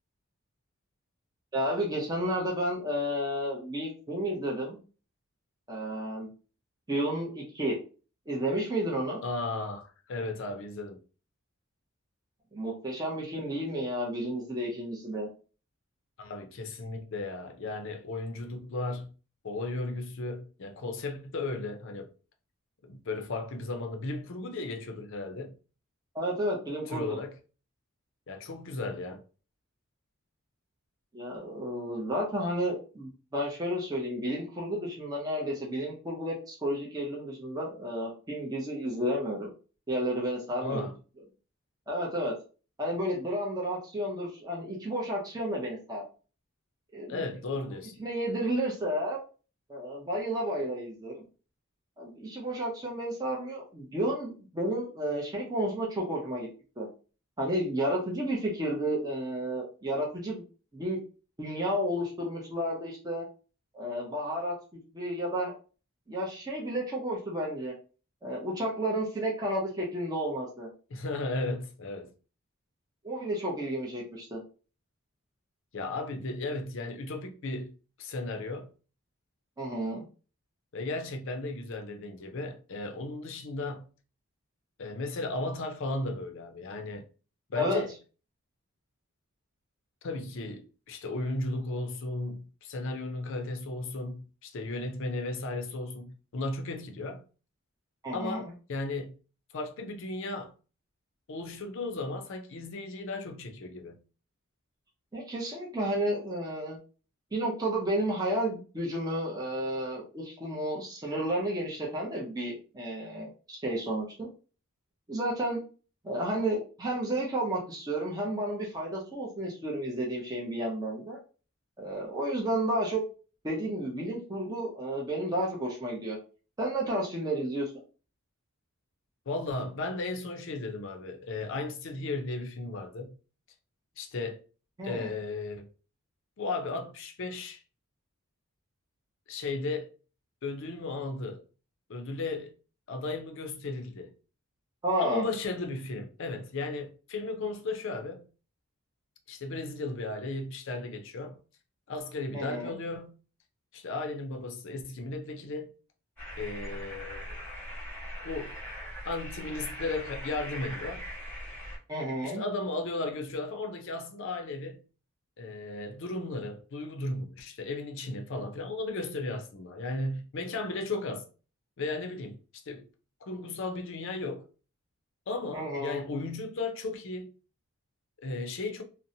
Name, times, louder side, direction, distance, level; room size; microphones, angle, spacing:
voice 1, 1.5-4.8 5.7-6.3 6.9-7.8 8.3-9.2 12.5-15.3 26.1-27.2 31.1-39.5 39.9-40.9 41.9-42.3 42.8-46.0 46.9-47.2 48.0-49.2 49.7-51.1 52.0-56.5 56.8-56.9 57.4-60.4 60.7-61.0 61.4-63.3 63.7-64.5 64.9-65.5 66.1-67.7 68.2-70.7 73.0-74.4 79.6-80.0 87.5-87.8 98.0-98.5 105.1-106.8 107.3-114.3 115.1-115.6 116.0-121.2 121.8-123.0 123.4-126.2 126.6-127.7 134.8-135.1 144.8-145.2 152.3-152.8 161.9-162.4 175.5-176.0, right 1 dB, 15° right, 0.5 m, -32 dB
voice 2, 9.2-11.0 16.2-19.1 19.4-22.1 22.8-25.5 26.9-27.3 28.3-29.2 40.6-40.9 47.1-48.0 70.9-72.1 75.7-78.7 80.7-83.8 84.8-87.0 87.5-87.9 90.0-97.2 98.1-99.1 99.5-100.5 101.3-104.0 129.3-133.2 134.0-134.4 134.8-135.7 136.4-137.6 139.3-139.9 140.4-141.4 141.9-142.5 142.9-144.1 145.0-148.3 149.3-151.4 151.9-153.1 153.7-155.7 156.4-157.4 158.2-158.5 159.1-161.0 162.2-164.8 165.4-171.2 171.8-172.9 173.2-174.4 175.3-177.3 178.2-178.8, left 2 dB, 60° left, 0.5 m, -35 dB
sound 1, 156.2-161.8, equal, 10° left, 1.0 m, -40 dB
2.6 x 2.0 x 2.6 m
head